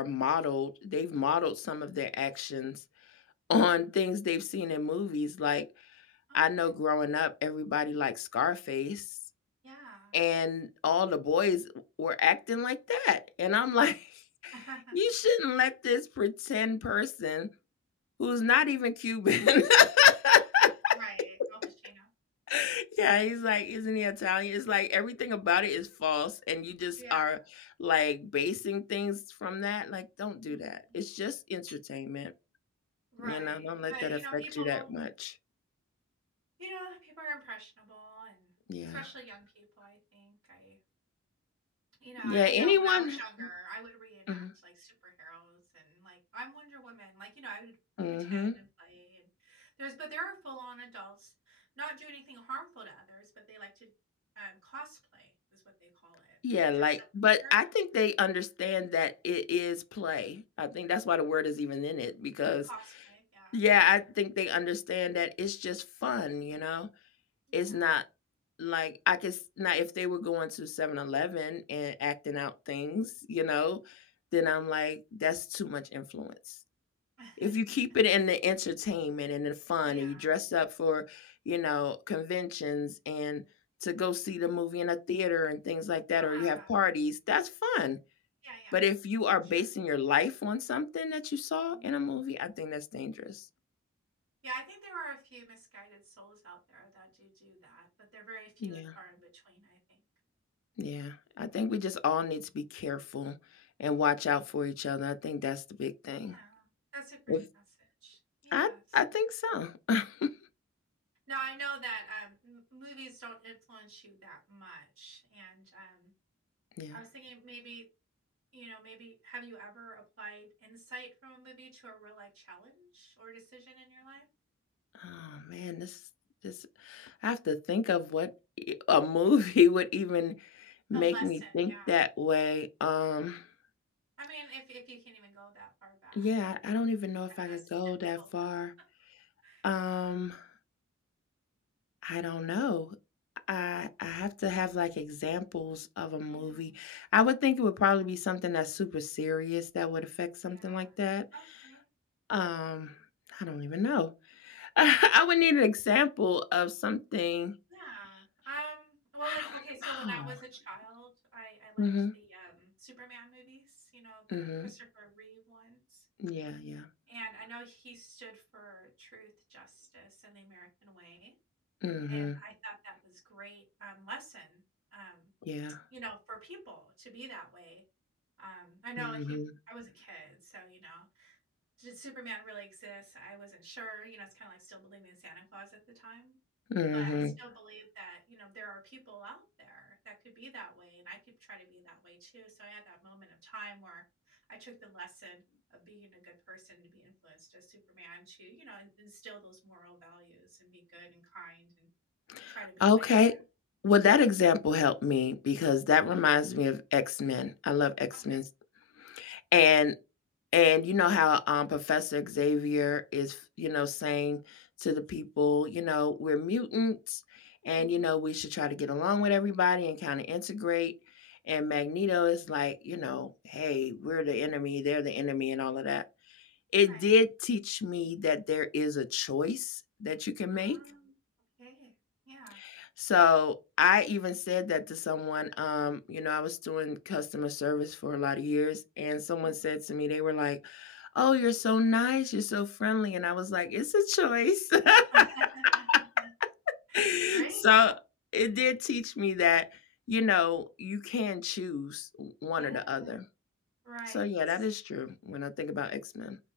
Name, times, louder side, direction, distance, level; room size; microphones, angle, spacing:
voice 1, 0.0-2.8 3.5-5.7 6.3-9.0 10.1-11.6 12.0-14.1 14.4-14.5 14.9-17.5 18.2-21.0 22.5-27.4 27.8-32.3 33.2-34.2 34.6-35.3 38.7-39.0 42.2-43.1 44.3-44.5 48.0-48.6 56.4-62.7 63.5-66.9 67.5-68.0 68.6-73.8 74.3-76.3 77.4-83.4 83.8-88.0 88.7-93.4 98.6-99.0 100.8-103.4 103.8-106.4 107.3-107.4 108.5-110.3 116.8-117.0 125.0-126.0 126.4-126.5 126.8-128.3 128.7-130.4 130.9-133.4 136.1-138.7 139.6-140.4 142.0-142.9 143.5-151.2 152.3-152.9 153.3-154.1 154.4-157.5 159.3-159.4 159.8-160.3 161.8-162.1 164.3-164.7 166.2-166.9 171.8-172.4 175.5-175.8 179.0-179.5 186.7-187.4 202.3-202.6 202.8-203.4 203.8-208.4 209.0-210.0 210.5-217.2 217.6-220.9 221.5-226.0 226.7-230.8 232.5-245.3 245.9-246.0 246.4-246.5 246.9-247.9 248.3-249.7 250.1-253.3 254.1-256.4, left 7 dB, 75° left, 0.3 m, -29 dB
voice 2, 6.3-6.7 9.6-10.2 14.5-15.0 20.9-22.1 27.0-27.4 30.4-31.0 31.7-31.8 33.1-34.9 36.6-38.5 38.9-40.8 42.0-47.7 48.1-53.9 54.3-56.4 56.7-57.0 57.4-57.5 62.6-63.6 67.5-67.9 77.2-77.7 79.8-80.3 86.1-86.7 88.4-88.8 89.4-89.5 91.7-92.5 94.4-100.0 106.2-106.7 106.9-107.4 108.0-108.8 111.3-116.1 116.9-117.8 118.5-124.3 130.9-132.0 134.2-136.3 137.3-138.3 139.4-139.6 146.3-146.8 150.5-150.9 151.3-151.8 157.7-166.0 167.1-171.3 172.1-174.6 174.9-175.2 175.9-177.8 178.4-181.4 181.8-186.4 186.9-191.2 191.5-195.4 195.7-201.9 202.5-203.3 208.1-208.4 217.8-218.2 226.8-227.1 230.5-231.1 231.6-231.9 232.3-232.6 239.4-239.8 245.1-246.3 246.9-247.9 252.5-253.1 253.8-254.6, right 3 dB, 85° right, 1.8 m, -47 dB
2.6 x 2.6 x 4.0 m
head